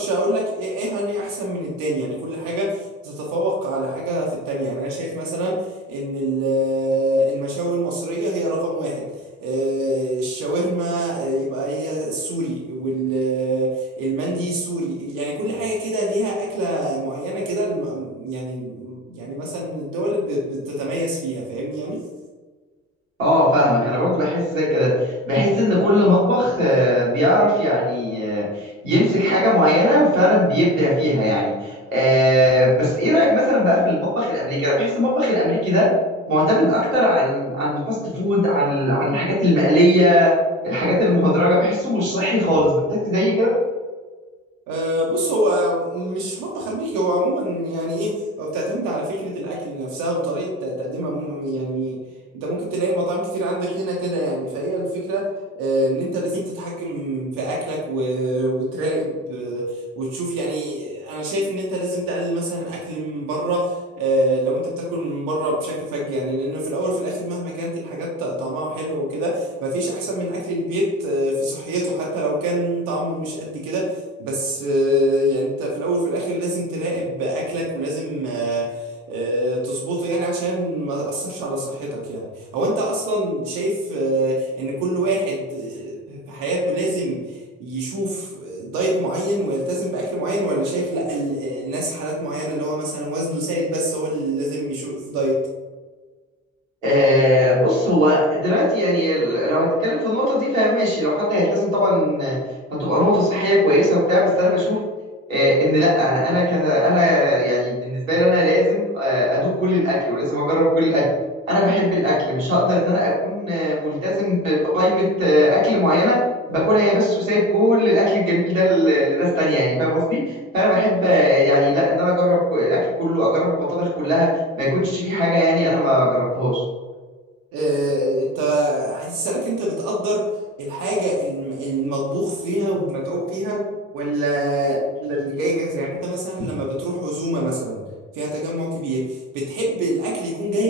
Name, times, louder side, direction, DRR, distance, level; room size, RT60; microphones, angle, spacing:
voice 1, 0.0-9.0 9.4-22.0 44.7-52.0 52.3-55.3 55.5-82.3 82.5-95.4 127.5-130.3 130.6-133.6 133.9-137.8 138.1-140.6, right 1 dB, 60° right, -2 dB, 0.8 m, -25 dB
voice 2, 23.2-35.9 36.3-40.3 40.6-43.5 96.8-102.4 102.7-104.8 105.3-111.0 111.5-116.2 116.5-124.3 124.6-126.6, left 1 dB, 85° right, -6 dB, 1.1 m, -19 dB
4.4 x 2.9 x 2.7 m, 1.3 s
figure-of-eight pair, 40°, 39 cm